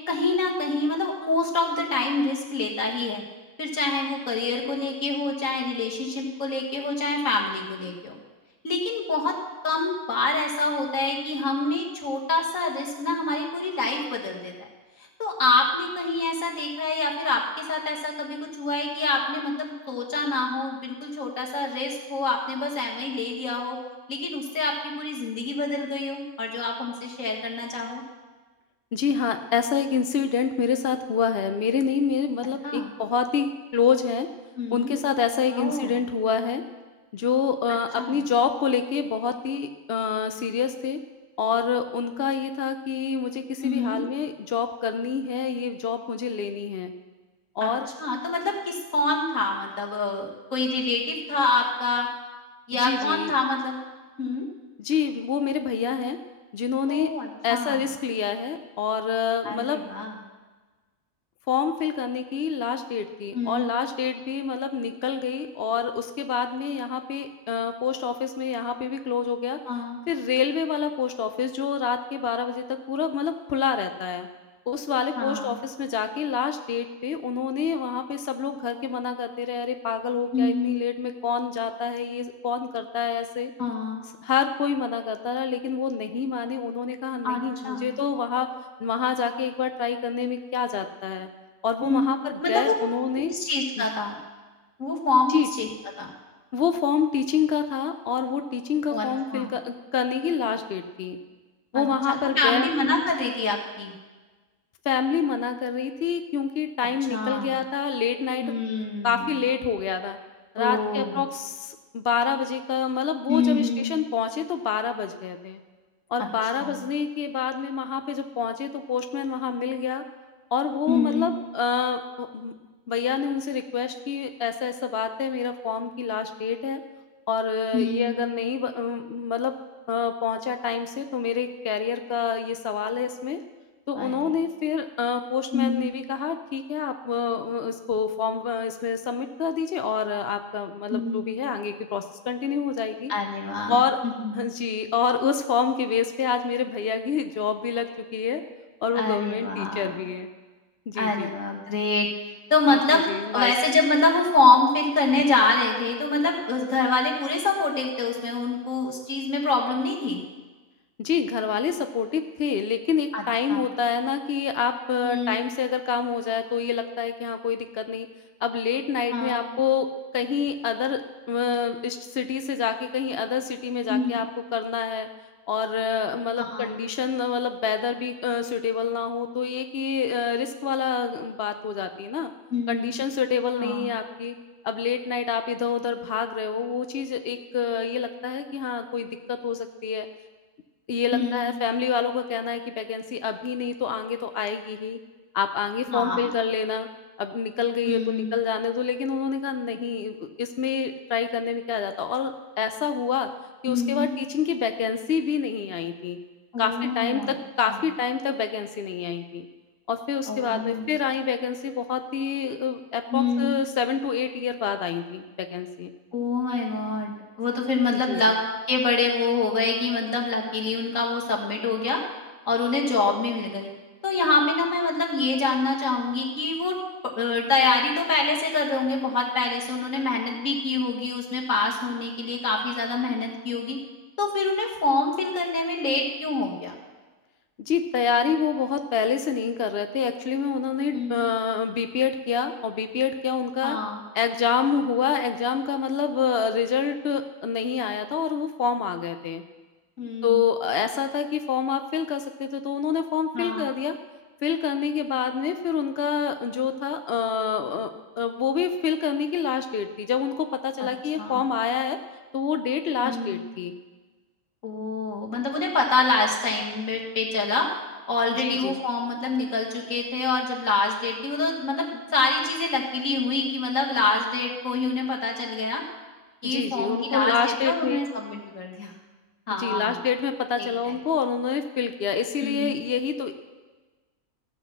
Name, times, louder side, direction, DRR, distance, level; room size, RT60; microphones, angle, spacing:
voice 1, 0.1-3.2 3.6-8.2 8.6-9.4 9.6-14.7 15.2-23.8 24.1-28.0 32.6-32.9 34.6-34.9 35.5-35.9 38.0-38.2 43.6-44.0 47.6-47.7 48.0-52.1 52.7-53.8 54.2-54.5 56.9-57.8 59.4-60.2 63.3-63.7 69.7-70.0 75.2-75.5 80.3-80.8 83.6-84.0 87.2-87.9 91.8-92.1 92.4-92.8 93.3-94.2 94.8-95.7 96.0-96.1 98.9-99.5 101.7-103.9 107.1-107.6 108.4-109.3 110.6-111.2 113.3-113.9 116.2-116.3 116.6-116.8 120.9-121.3 127.7-128.1 134.0-134.4 135.5-135.8 140.9-141.2 143.1-143.8 144.0-144.4 148.9-150.0 150.9-152.1 152.5-160.2 163.1-163.2 163.5-163.7 165.0-165.4 169.1-169.5 173.9-174.2 176.4-176.7 182.5-182.9 183.6-183.9 191.1-191.6 195.9-196.3 197.9-198.3 203.7-204.1 206.5-207.4 207.7-207.8 210.3-210.9 213.1-213.5 216.1-218.4 218.7-222.0 222.5-223.7 224.0-226.8 227.2-233.8 234.2-236.7 240.9-241.3 243.6-244.0 250.0-250.4 253.3-253.7 260.8-260.9 261.2-261.4 263.0-263.4 264.6-267.7 268.1-275.8 276.4-278.9 279.5-280.0 280.6-280.9 282.4-282.8, left 3 dB, 80° left, 0 dB, 2.0 m, -26 dB
voice 2, 28.9-34.3 34.7-36.6 37.1-41.0 41.4-46.9 47.6-47.9 52.7-53.3 54.8-56.2 56.5-57.1 57.4-59.8 61.5-69.6 70.1-74.3 74.7-83.5 84.2-88.5 88.8-91.3 91.6-93.3 93.8-93.9 95.3-95.5 96.5-101.2 101.7-102.7 104.8-108.5 109.0-110.2 110.5-115.6 116.1-120.0 120.5-122.5 122.9-126.8 127.3-129.6 129.9-133.4 133.9-143.1 143.7-144.0 144.3-148.4 148.8-150.3 150.9-151.3 152.7-153.5 161.0-168.1 168.4-174.2 174.5-175.1 175.5-182.3 182.7-184.3 184.6-190.1 190.9-195.0 195.3-196.9 197.2-203.3 203.6-206.2 206.6-209.5 209.9-215.9 217.9-218.2 237.6-243.8 244.2-249.4 250.2-254.0 254.4-257.9 258.2-262.0 262.3-263.7 268.4-268.8 276.4-278.0 279.6-283.3, left 7 dB, 60° left, 8 dB, 0.8 m, -27 dB
15.0 x 6.0 x 7.0 m, 1.3 s
omnidirectional pair, 1.4 m